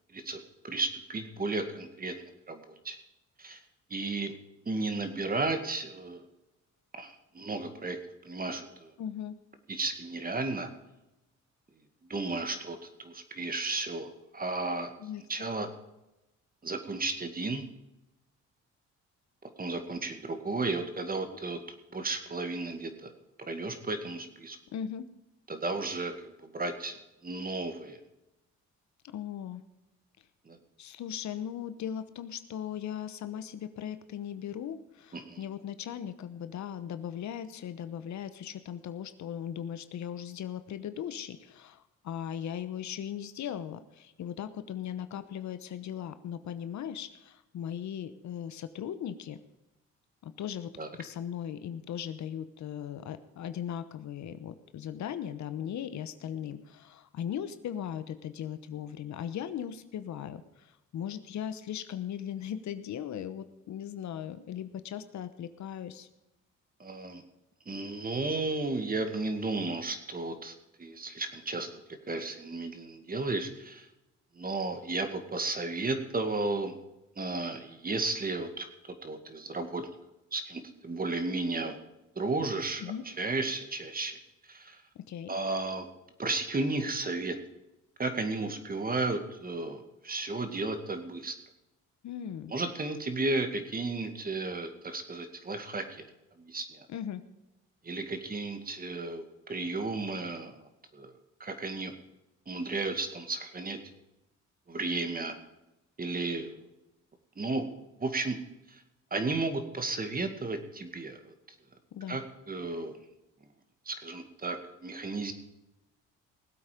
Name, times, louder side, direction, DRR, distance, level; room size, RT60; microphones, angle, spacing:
voice 1, 0.6-2.1 2.5-3.0 3.4-3.6 3.9-4.3 4.7-6.3 6.9-8.0 8.2-8.9 9.7-10.7 12.1-14.9 15.3-15.7 16.6-17.6 19.6-21.6 21.9-23.1 23.4-24.6 25.5-26.1 26.4-27.0 27.2-28.0 30.5-30.6 35.1-35.4 50.8-50.9 66.8-67.2 67.7-71.7 72.1-73.9 74.4-76.8 77.2-79.9 80.3-81.8 82.2-84.2 84.5-84.8 85.3-85.9 86.2-87.4 88.0-91.3 92.5-96.1 96.4-96.9 97.8-99.2 99.5-100.5 100.9-101.9 102.5-103.8 104.7-105.3 106.0-106.6 107.4-107.6 108.0-108.4 108.7-108.8 109.1-111.3 112.1-112.2 112.5-112.9 113.9-115.3, right 3 dB, 30° right, 7 dB, 2.2 m, -33 dB
voice 2, 9.0-9.4 15.0-15.2 24.7-25.1 29.1-29.6 30.8-49.4 50.2-50.7 51.0-66.1 82.8-83.0 84.9-85.4 92.0-92.5 96.9-97.2 111.9-112.2, left 9 dB, 70° left, 11 dB, 1.1 m, -38 dB
19.0 x 8.4 x 5.2 m, 0.94 s
cardioid pair, 90°, 30 cm